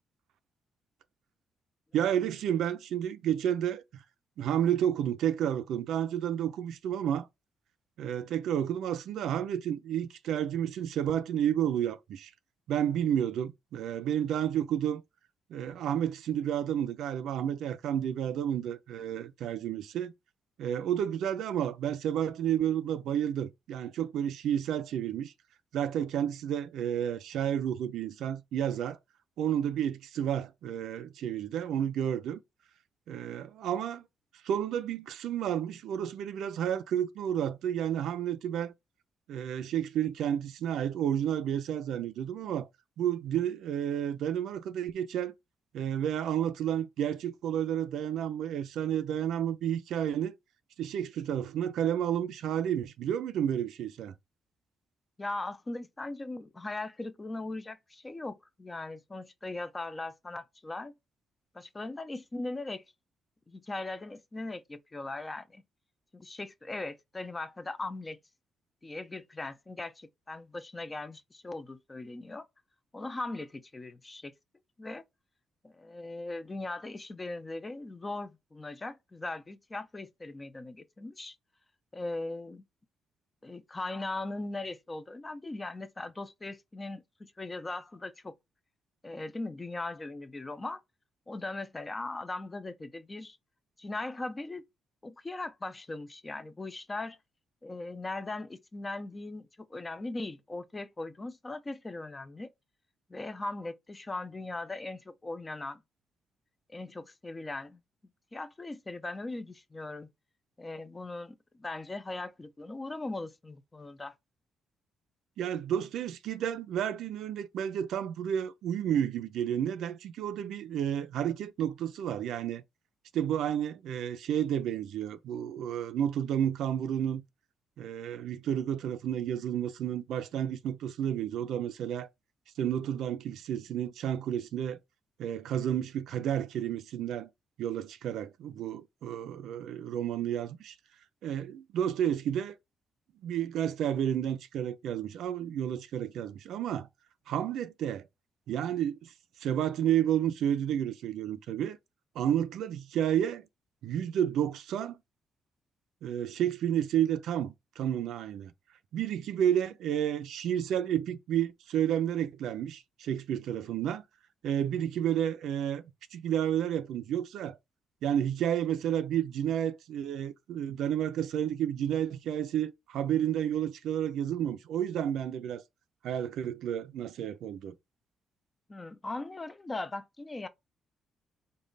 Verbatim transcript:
Ya Elifciğim, ben şimdi geçen de Hamlet'i okudum, tekrar okudum. Daha önceden de okumuştum ama e, tekrar okudum. Aslında Hamlet'in ilk tercümesini Sebahattin Eyüboğlu yapmış. Ben bilmiyordum. E, benim daha önce okuduğum e, Ahmet isimli bir adamındı. Galiba Ahmet Erkam diye bir adamındı e, tercümesi. E, o da güzeldi ama ben Sebahattin Eyüboğlu'na bayıldım. Yani çok böyle şiirsel çevirmiş. Zaten kendisi de e, şair ruhlu bir insan, yazar. Onun da bir etkisi var e, çeviride. Onu gördüm. Ee, ama sonunda bir kısım varmış. Orası beni biraz hayal kırıklığına uğrattı. Yani Hamlet'i ben e, Shakespeare'in kendisine ait orijinal bir eser zannediyordum ama bu e, Danimarka'da geçen e, veya anlatılan gerçek olaylara dayanan mı, efsaneye dayanan mı bir hikayenin işte Shakespeare tarafından kaleme alınmış haliymiş. Biliyor muydun böyle bir şey sen? Ya aslında İhsan'cığım hayal kırıklığına uğrayacak bir şey yok. Yani sonuçta yazarlar, sanatçılar başkalarından esinlenerek, hikayelerden esinlenerek yapıyorlar yani. Şimdi Shakespeare, evet, Danimarka'da Hamlet diye bir prensin gerçekten başına gelmiş bir şey olduğu söyleniyor. Onu Hamlet'e çevirmiş Shakespeare ve e, dünyada eşi benzeri zor bulunacak güzel bir tiyatro eseri meydana getirmiş. E, e, kaynağının neresi olduğu önemli değil. Yani mesela Dostoyevski'nin Suç ve Cezası da çok e, değil mi? Dünyaca ünlü bir roman. O da mesela adam gazetede bir cinayet haberi okuyarak başlamış. Yani bu işler e, nereden esinlendiğin çok önemli değil. Ortaya koyduğun sanat eseri önemli. Ve Hamlet'te şu an dünyada en çok oynanan, en çok sevilen tiyatro eseri, ben öyle düşünüyorum. E, bunun bence hayal kırıklığına uğramamalısın bu konuda. Yani Dostoyevski'den verdiğin örnek bence tam buraya uymuyor gibi geliyor. Neden? Çünkü orada bir e, hareket noktası var. Yani işte bu aynı e, şeye de benziyor. Bu e, Notre Dame'ın kamburunun e, Victor Hugo tarafından yazılmasının başlangıç noktasına benziyor. O da mesela işte Notre Dame Kilisesi'nin Çan Kulesi'nde e, kazınmış bir kader kelimesinden yola çıkarak bu e, romanını yazmış. E, Dostoyevski de bir gazete haberinden çıkarak yazmış, yola çıkarak yazmış. Ama Hamlet'te, yani Sebahattin Eyüboğlu'nun söylediğine göre söylüyorum tabii, anlatılan hikaye yüzde doksan e, Shakespeare'in eseriyle tam tamına aynı. Bir iki böyle e, şiirsel epik bir söylemler eklenmiş Shakespeare tarafından. E, bir iki böyle e, küçük ilaveler yapılmış. Yoksa yani hikaye mesela bir cinayet, e, Danimarka Sarayı'ndaki bir cinayet hikayesi haberinden yola çıkılarak yazılmamış. O yüzden ben de biraz hayal kırıklığına sebep oldu. Hı, anlıyorum da bak yine ya,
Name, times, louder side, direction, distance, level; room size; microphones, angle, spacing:
voice 1, 1.9-4.0 4.4-7.3 8.0-12.3 12.7-15.0 15.5-20.1 20.6-25.3 25.7-29.0 29.4-32.4 33.1-34.0 34.4-38.7 39.3-42.7 43.0-45.3 45.7-50.4 50.8-54.1 115.4-122.6 123.1-127.2 127.8-132.1 132.6-134.8 135.2-137.3 137.6-140.7 141.2-142.6 143.2-146.9 147.3-148.0 148.5-149.1 149.4-151.8 152.2-153.5 153.8-155.0 156.0-158.5 158.9-164.0 164.4-165.8 166.1-167.6 168.0-175.6 176.0-177.7, right 10 dB, 80° right, 0.5 m, -31 dB
voice 2, 55.2-60.9 61.5-62.8 63.5-65.6 66.1-68.2 68.8-72.5 72.9-74.3 74.8-75.0 75.6-81.4 81.9-82.6 83.4-88.3 89.0-90.8 91.3-93.4 93.8-94.7 95.0-97.2 97.6-102.5 103.1-105.8 106.7-107.8 108.3-110.1 110.6-114.1 178.7-180.5, left 2 dB, 15° left, 0.5 m, -39 dB
5.3 x 2.4 x 3.9 m
cardioid pair, 165°, 0 cm